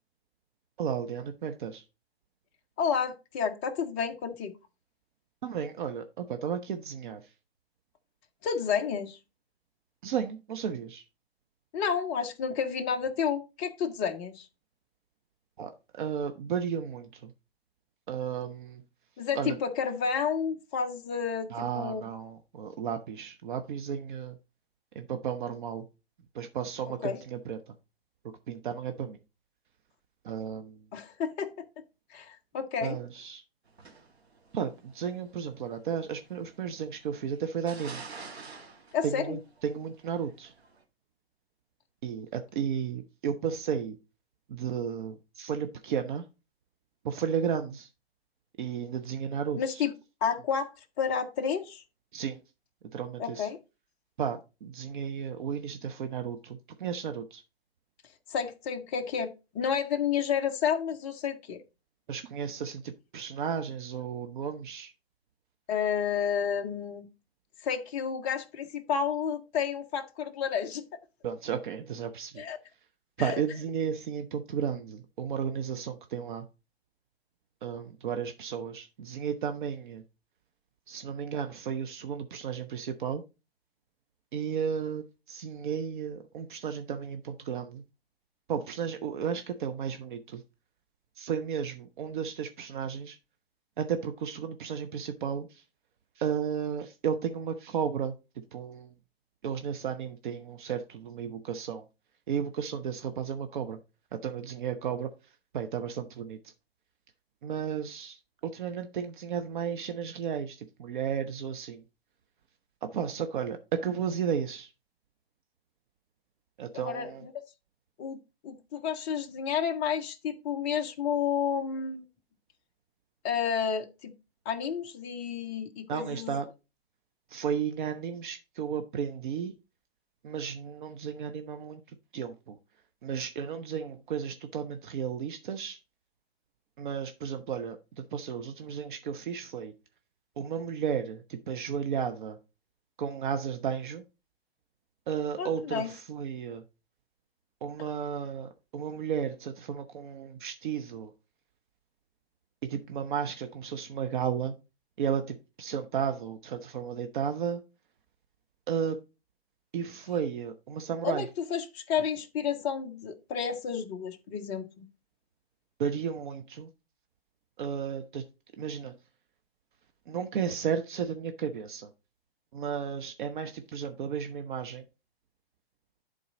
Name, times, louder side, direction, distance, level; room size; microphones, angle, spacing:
voice 1, 0.8-1.8 5.4-7.3 10.0-11.0 15.6-17.3 18.1-18.8 19.3-19.6 21.5-24.4 24.9-25.8 26.3-27.8 28.5-29.2 30.2-30.8 32.8-33.4 34.5-38.0 39.0-40.5 42.0-44.0 44.5-46.3 47.0-47.9 48.6-49.8 52.1-52.4 52.9-53.5 54.2-57.4 62.1-64.9 71.2-72.4 73.2-76.5 77.6-80.0 80.9-83.2 84.3-87.8 88.5-90.4 91.2-93.2 93.8-95.6 96.2-98.1 98.5-98.9 99.4-101.8 102.3-103.8 104.1-106.5 107.4-111.8 112.8-114.7 116.6-117.3 125.9-126.5 127.3-129.6 130.2-131.8 132.1-132.6 133.0-135.8 136.8-139.7 140.4-142.4 143.0-144.0 145.1-146.6 147.6-151.1 152.6-154.5 155.0-157.6 158.7-159.0 159.7-161.3 162.0-162.1 165.8-166.7 167.6-168.3 168.6-168.9 170.1-171.9 172.5-174.9, right 7 dB, 50° right, 0.8 m, -33 dB
voice 2, 2.8-4.5 8.4-9.2 11.7-14.5 19.2-22.0 27.0-27.2 30.9-31.6 32.1-33.0 38.9-39.4 49.6-49.9 50.2-51.8 53.2-53.6 58.3-61.6 65.7-67.1 67.6-70.8 72.4-72.6 73.2-73.4 116.7-117.1 118.0-122.0 123.2-124.1 124.5-126.4 145.4-145.9 161.0-164.9, left 7 dB, 15° left, 0.3 m, -31 dB
sound 1, 33.7-40.8, right 4 dB, 80° right, 1.7 m, -49 dB
11.0 x 3.9 x 3.9 m
figure-of-eight pair, 120°, 31 cm